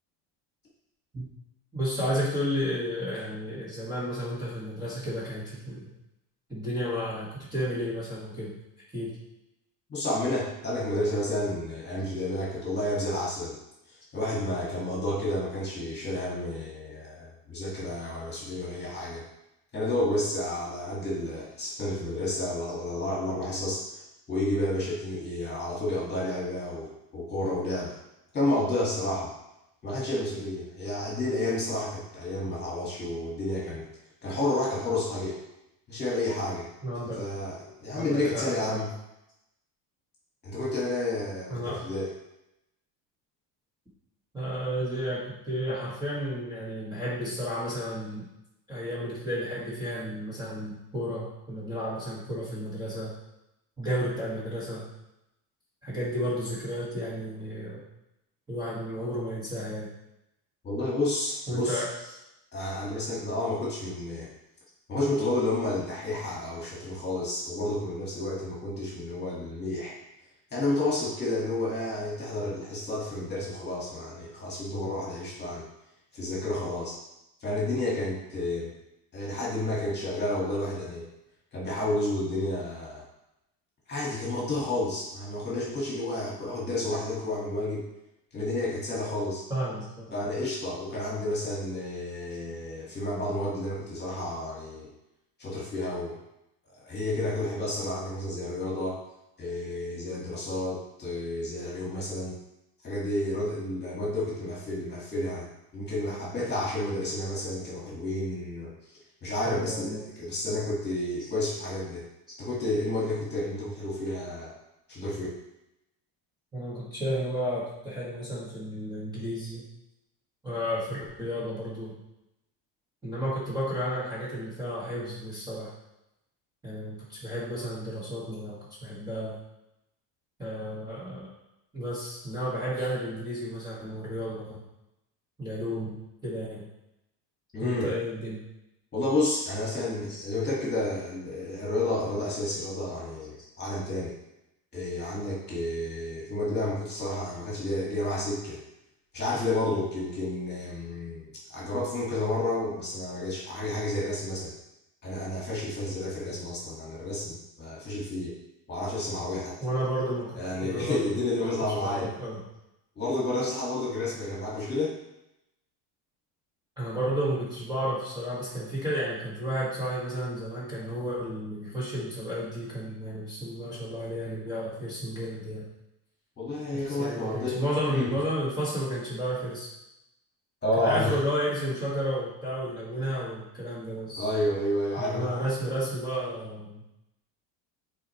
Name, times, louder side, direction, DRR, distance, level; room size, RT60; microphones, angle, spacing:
voice 1, 1.7-5.9 6.5-8.5 8.9-9.2 36.8-37.2 37.9-38.8 41.5-41.8 44.3-48.3 48.7-53.1 53.8-54.9 55.8-57.8 58.5-59.9 61.5-61.9 89.5-90.1 109.4-110.0 116.5-119.6 120.4-121.9 123.0-125.7 126.6-129.3 130.4-131.3 131.7-134.6 135.4-136.0 136.2-136.7 137.6-138.4 140.1-140.2 159.6-161.2 161.8-162.4 166.8-175.7 176.7-179.7 180.8-184.3 185.0-186.8, equal, 10° right, -8 dB, 1.8 m, -32 dB
voice 2, 9.9-13.6 13.9-19.2 19.7-24.0 24.3-27.9 28.3-29.3 29.8-33.9 34.2-35.4 35.9-36.7 37.1-38.9 40.4-42.1 60.6-61.8 62.5-64.3 64.9-70.0 70.5-75.7 76.1-77.0 77.4-78.7 79.1-81.0 81.5-83.0 83.9-87.8 88.3-89.4 90.1-94.9 95.4-96.2 96.7-99.0 99.4-102.3 102.8-108.9 109.2-112.1 112.4-114.5 114.9-115.3 137.5-137.9 138.9-144.1 144.7-148.6 149.1-154.5 155.0-158.3 158.7-159.5 160.3-162.1 163.0-165.0 176.4-177.6 177.9-178.1 180.6-181.1 184.2-185.4, left 1 dB, 20° left, -5 dB, 2.0 m, -30 dB
8.7 x 4.4 x 3.2 m, 0.88 s
cardioid pair, 155°, 47 cm